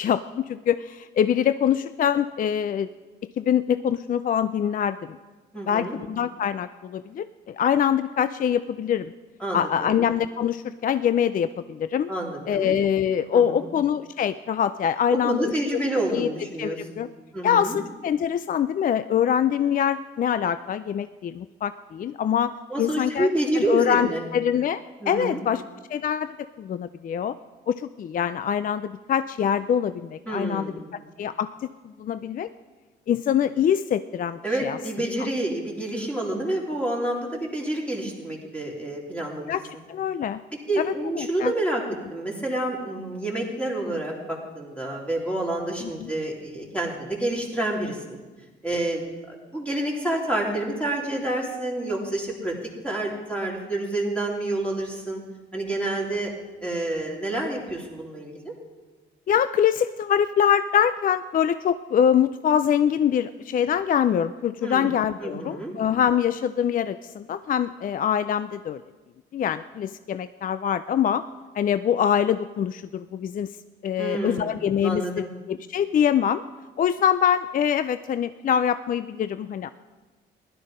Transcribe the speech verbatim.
yaptım. Çünkü, eee, biriyle konuşurken, eee, ekibin ne konuştuğunu falan dinlerdim. Hı Belki hı. bundan kaynaklı olabilir. Eee, aynı anda birkaç şey yapabilirim. A a Anladım. annemle konuşurken yemeği de yapabilirim. Anladım. Eee, Hı o o hı. konu şey, rahat yani. O Aynı anda konuda birçok tecrübeli şeyi olduğunu de düşünüyorsun. çevirebiliyorum. Hı Ya, aslında hı. çok enteresan değil mi? Öğrendiğim yer ne alaka? Yemek değil, mutfak değil ama Ama insan sonuçta bir gerçekten beceri üzerine. öğrendiklerini Hı Evet, hı. başka şeylerde de kullanabiliyor. O çok iyi. Yani aynı anda birkaç yerde olabilmek, aynı anda birkaç Hımm. şeyi aktif kullanabilmek insanı iyi hissettiren bir şey Evet, bir aslında. beceri, bir gelişim alanı ve bu anlamda da bir beceri geliştirme gibi, eee, planlamışsın. Gerçekten öyle. Peki, Evet, ımm, evet, şunu da gerçekten merak öyle. ettim. Mesela, ımm, yemekler olarak baktığında ve bu alanda Hı hı. şimdi, eee, kendini de geliştiren birisin. Eee, a bu geleneksel tarifleri mi tercih edersin yoksa, işte, pratik tar tarifler üzerinden mi yol alırsın? Hani, genelde, eee, neler yapıyorsun bununla ilgili? Ya, klasik tarifler derken böyle çok, ııı, mutfağı zengin bir şeyden gelmiyorum, kültürden Hımm. Hı gelmiyorum. hı. Eee, hem yaşadığım yer açısından hem, eee, ailemde de öyle değildi. Yani klasik yemekler vardı ama, hani, bu aile dokunuşudur, bu bizim s eee, özel Hımm. yemeğimizdir Anladım. diye bir şey diyemem. O yüzden ben, eee, evet, hani, pilav yapmayı bilirim, hani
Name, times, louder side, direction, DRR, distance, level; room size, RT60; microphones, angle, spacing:
voice 1, 0.0-2.9 3.4-5.0 5.7-9.1 9.5-12.1 12.5-15.5 16.1-16.3 16.6-17.1 17.4-22.5 22.8-23.3 23.6-24.8 25.1-25.6 25.9-27.3 27.7-30.7 31.2-31.5 32.0-32.5 33.1-34.8 39.5-39.6 39.9-40.4 40.8-41.5 46.0-46.1 59.3-68.8 69.3-71.2 71.5-73.6 73.8-76.4 76.8-79.7, left 9 dB, 45° left, 13 dB, 0.4 m, -24 dB
voice 2, 5.5-6.0 9.4-10.0 12.1-12.7 13.3-13.7 15.1-16.9 17.3-17.8 22.7-24.2 25.0-25.4 30.3-30.9 34.4-39.5 40.7-41.8 42.1-48.2 48.6-52.6 52.8-55.2 55.5-56.3 56.6-58.5 64.6-64.9 65.2-65.7 74.0-75.3, right 1 dB, 5° left, -2 dB, 3.4 m, -28 dB
16.0 x 12.0 x 5.1 m, 1.3 s
cardioid pair, 90°, 20 cm